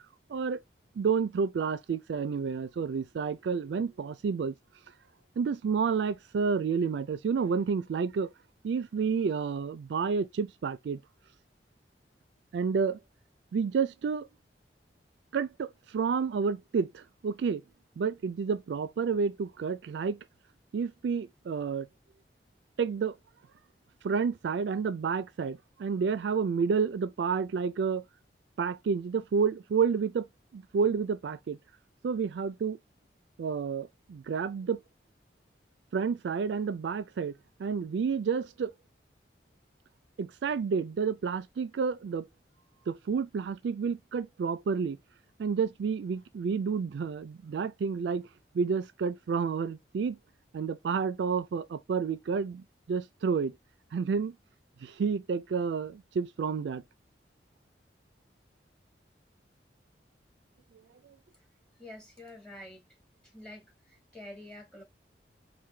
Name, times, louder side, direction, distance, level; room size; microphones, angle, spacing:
voice 1, 1.0-4.5 5.4-8.3 8.6-11.0 12.5-13.0 13.5-14.3 15.3-17.6 18.0-20.2 20.7-21.9 22.8-23.2 24.0-28.0 28.6-30.3 30.5-31.6 32.0-32.8 33.4-34.8 35.9-38.7 40.2-42.3 42.9-45.0 45.4-48.3 48.5-50.2 50.5-53.5 53.9-54.3 54.8-56.8, right 5 dB, 80° right, 0.3 m, -30 dB
voice 2, 61.7-62.8 63.2-64.8, left 1 dB, 5° left, 1.7 m, -48 dB
4.8 x 2.2 x 3.2 m
head